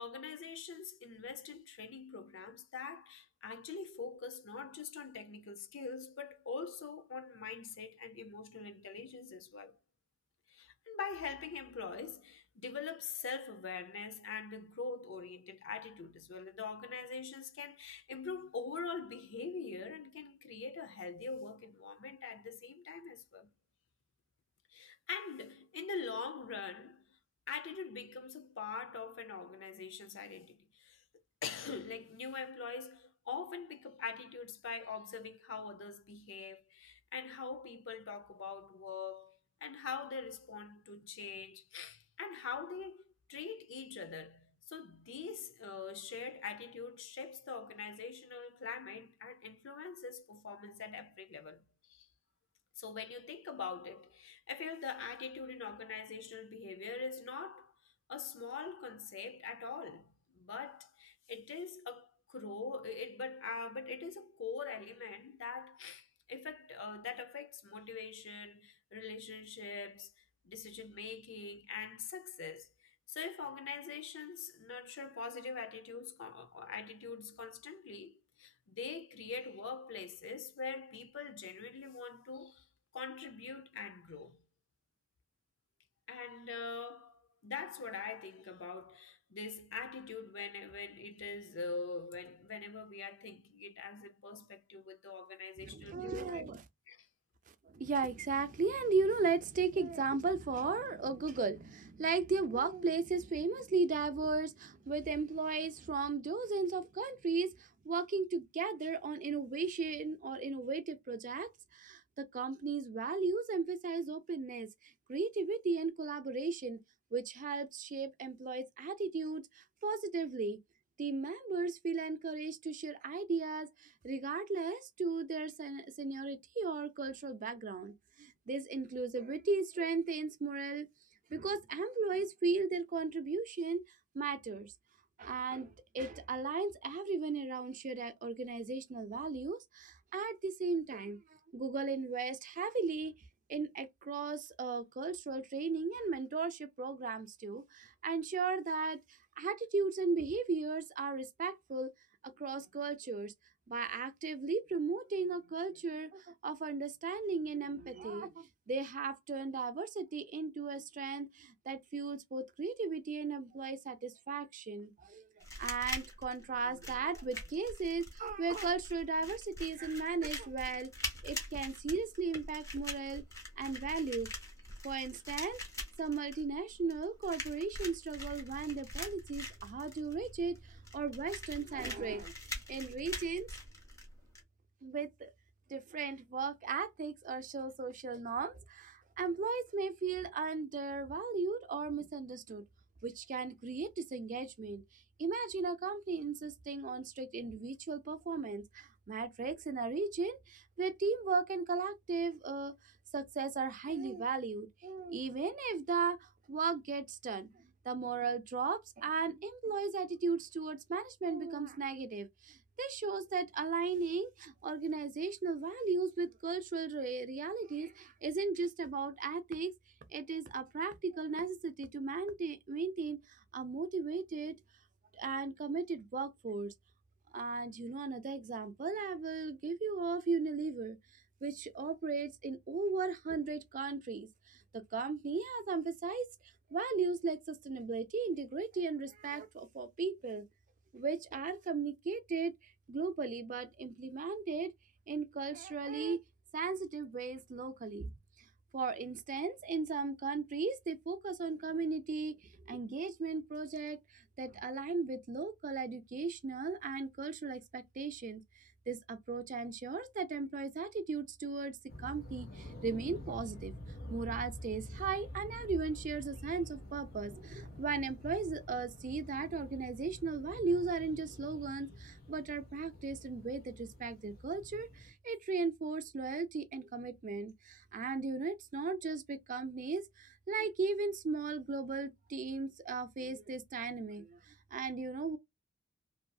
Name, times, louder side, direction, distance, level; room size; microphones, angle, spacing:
voice 1, 0.0-9.8 10.5-23.6 24.7-27.2 27.5-31.0 31.4-52.1 52.8-57.7 58.1-82.7 82.9-84.5 86.1-96.5 96.9-97.1, left 5 dB, 85° left, 0.6 m, -44 dB
voice 2, 95.6-96.6 97.7-114.7 115.1-116.8 117.1-120.6 121.0-130.9 131.3-133.8 134.1-134.7 135.2-141.2 141.5-143.1 143.5-149.0 149.4-151.9 152.4-153.3 153.7-165.3 165.6-170.9 171.2-173.2 173.6-174.3 174.8-175.6 176.0-182.3 182.7-183.5 184.8-185.3 185.7-192.6 193.0-194.8 195.2-202.7 203.1-207.5 207.8-219.7 220.1-223.2 223.5-224.6 225.1-226.7 227.3-231.0 231.4-236.3 236.7-240.4 240.9-242.5 242.9-244.7 245.1-246.2 246.5-248.1 248.7-252.3 252.6-258.4 258.9-263.7 264.1-285.4, right 4 dB, 45° right, 0.4 m, -36 dB
sound 1, 165.4-184.4, left 1 dB, 15° left, 0.9 m, -44 dB
sound 2, 261.9-275.1, left 1 dB, 55° left, 0.8 m, -48 dB
2.7 x 2.6 x 2.3 m
head